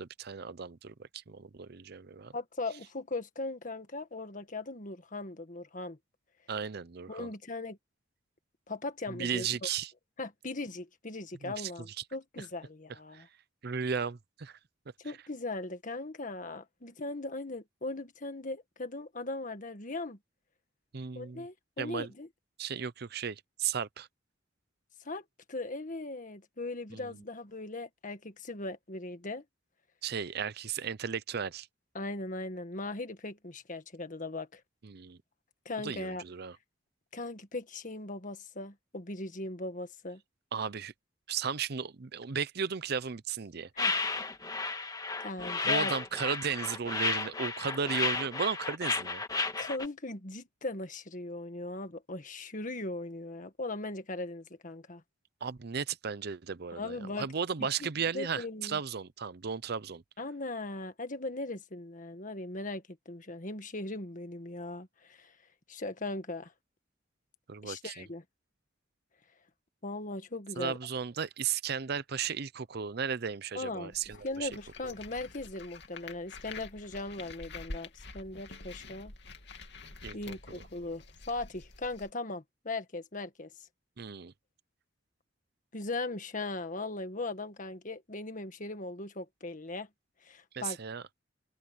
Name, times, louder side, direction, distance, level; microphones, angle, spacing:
voice 1, 0.0-2.3 6.5-7.3 9.1-9.9 11.4-11.7 12.4-12.5 13.1-13.2 13.6-14.6 20.9-21.5 21.8-22.1 22.6-24.1 26.9-27.1 30.0-31.7 34.8-35.2 35.8-36.6 40.5-40.9 41.3-43.7 45.6-49.2 55.4-60.0 67.5-68.0 70.6-74.5 80.0-80.6 84.0-84.3 90.5-91.0, right 6 dB, 55° right, 0.7 m, -35 dB
voice 2, 2.3-6.0 7.1-7.8 8.7-9.7 10.2-13.3 15.0-20.2 21.1-22.3 25.0-29.4 31.9-34.6 35.7-36.2 37.1-40.2 43.8-44.0 45.2-45.9 49.6-55.0 56.7-57.3 57.8-58.8 60.2-65.4 65.7-66.5 67.6-68.2 69.8-70.8 73.6-73.9 74.2-79.1 80.1-83.7 85.7-89.9 90.2-90.8, left 2 dB, 45° left, 1.8 m, -39 dB
sound 1, 43.8-49.9, left 3 dB, 20° left, 1.7 m, -32 dB
sound 2, 73.9-82.1, left 3 dB, 65° left, 3.0 m, -47 dB
head